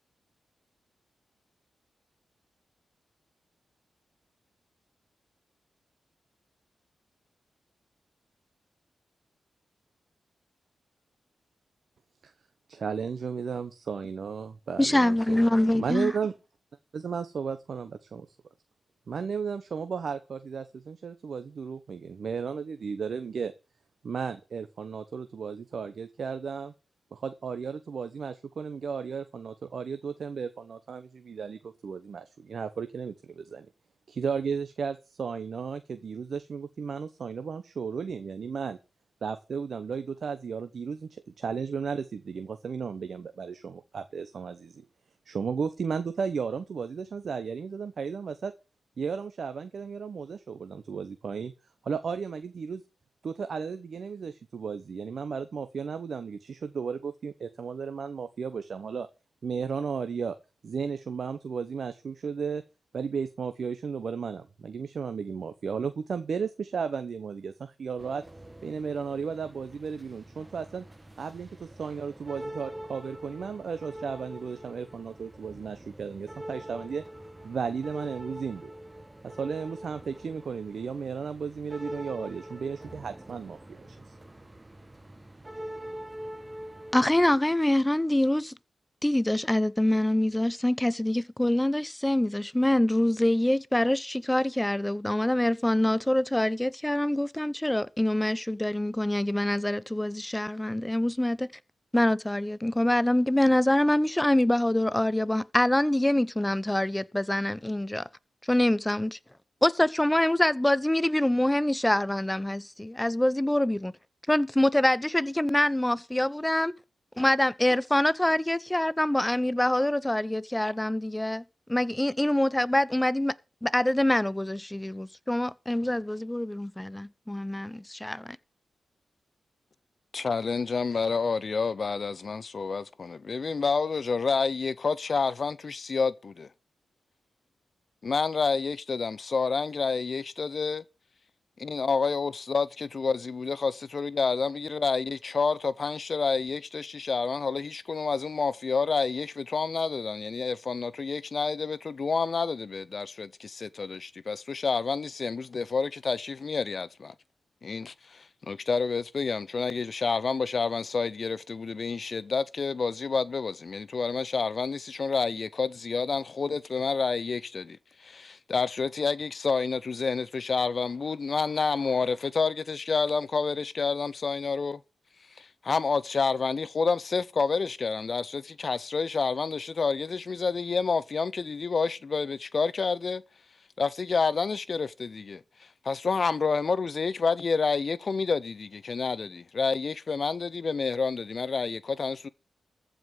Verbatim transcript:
چالش رو میدم ساینا بعد میشه من اول صحبت من من بگم؟ نمیدونم. بذار من صحبت کنم بعد شما صحبت کن. من نمیدونم شما با هر کارتی دستتون چرا تو بازی دروغ میگین. مهران رو دیدی داره میگه من عرفان ناتو رو تو بازی تارگت کردم، میخواد آریا رو تو بازی مشکوک کنه، میگه آریا عرفان ناتو. آریا دو ترم به عرفان ناتو همینجوری بیدلی گفت تو بازی مشکوک. این حرفا رو که نمیتونی بزنی. کی تارگتش کرد؟ ساینا که دیروز داشت میگفتی من و ساینا با هم شورولیم. یعنی من رفته بودم لای دو تا از یارا. دیروز این چالش بهم نرسید دیگه، می‌خواستم اینو هم بگم برای شما قبل اسلام عزیزی. شما گفتی من دو تا یارام تو بازی داشتن زرگری می‌زدم، پریدم وسط، یه یارمو شعبان کردم، یارم موزش آوردم تو بازی پایین. حالا آریا مگه دیروز دو تا عدد دیگه نمیذاشتی تو بازی؟ یعنی من برات مافیا نبودم دیگه، چی شد دوباره گفتیم احتمال داره من مافیا باشم؟ حالا مهران و آریا ذهنشون به هم تو بازی مشکوک شده، ولی بیس مافیایشون دوباره منم. مگه میشه من بگیم مافیا؟ حالا هوتم برس به شهروندی ما دیگه، اصلا خیال راحت بین مهران آریا باید از بازی بره بیرون. چون تو اصلا قبل اینکه تو ساینا رو تو بازی کاور کنی من براش از شهروندی گذاشتم، عرفان ناتو رو تو بازی مشروع کردم. اصلا فای شهروندی ولید من امروز این بود. پس حالا امروز هم فکری میکنید دیگه، یا مهران از بازی میره بیرون یا آریا، چون بینشون که حتما مافیا نشسته. آخه این آقای مهران دیروز دیدی داشت عدد منو میذاشت، اصلا کسی دیگه فکر کلا داشت سه میذاشت. من روز یک براش چیکار کرده بودم؟ اومدم عرفان ناتو رو تارگت کردم، گفتم چرا اینو مشکوک داری میکنی اگه به نظر تو بازی شهرونده. امروز اومده منو تارگت میکنه، بعدا میگه به نظر من میشه امیر بهادر و آریا با هم. الان دیگه میتونم تارگت بزنم اینجا، چون نمیتونم. استاد شما امروز از بازی میری بیرون، مهم نیست شهروندم هستی، از بازی برو بیرون. چون متوجه شدی که من مافیا بودم، اومدم عرفان رو تارگت کردم، با امیر بهادر رو تارگت کردم دیگه. مگه این اینو معتقد بعد اومدی م- به عدد منو گذاشتی دیروز. شما امروز از بازی برو بیرون، فعلا مهم هم نیست شهروند. چلنجم برای آریا بعد از من صحبت کنه. ببین بهادر جان، رأی یکات شهروند توش زیاد بوده. من رأی یک دادم، سارنگ رأی یک داده، این آقای استاد که تو بازی بوده خواسته تو رو گردن بگیره، رأی یک چهار تا پنج تا رأی یک داشتی شهروند. حالا هیچ کدوم از اون مافیا رأی یک به تو هم ندادن، یعنی عرفان ناتو یک نداده به تو، دو هم نداده به، در صورتی که سه تا داشتی. پس تو شهروند نیستی. امروز دفاع رو که تشریف میاری حتما. این نکته رو بهت بگم، چون اگه شهروند با شهروند ساید گرفته بوده به این شدت که بازی رو باید ببازیم. یعنی تو برای من شهروند نیستی چون رأی یکات زیادن، خودت به من رأی یک دادی. در صورتی اگه یک ساینا تو ذهنت تو شهروند بود، من نه معارفه تارگتش کردم کاورش کردم ساینا رو، هم آد شهروندی خودم صفر کاورش کردم، در صورتی که کسرای شهروند داشته تارگتش میزده، یه مافیام که دیدی باهاش به چیکار کرده، رفته گردنش گرفته دیگه. پس تو همراه ما روز یک بعد یه رأی یک رو میدادی دیگه، که ندادی. رأی یک به من دادی، به مهران دادی. من رأی یکات هنوز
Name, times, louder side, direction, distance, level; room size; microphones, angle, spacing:
voice 1, 12.7-15.4 15.7-16.3 16.9-18.3 19.1-23.5 24.0-26.7 27.1-33.7 34.1-38.8 39.2-44.8 45.3-48.5 49.0-51.5 51.8-52.8 53.2-59.1 59.4-60.4 60.6-62.6 62.9-68.2 68.6-70.8 71.2-77.0 77.4-78.7 79.2-84.2, right 6 dB, 70° right, 0.8 m, -34 dB
voice 2, 14.8-16.1 86.9-88.6 89.0-101.5 101.9-108.1 108.5-109.2 109.6-113.9 114.3-116.7 117.2-121.4 121.7-123.3 123.6-128.4, left 1 dB, 10° left, 0.7 m, -25 dB
sound 1, 68.0-87.4, right 1 dB, 20° right, 1.4 m, -44 dB
voice 3, 130.1-136.5 138.0-140.8 141.6-157.1 157.6-174.8 175.4-183.2 183.8-185.4 185.8-192.3, left 4 dB, 55° left, 0.6 m, -29 dB
14.5 x 5.0 x 7.9 m
cardioid pair, 60°, 0 cm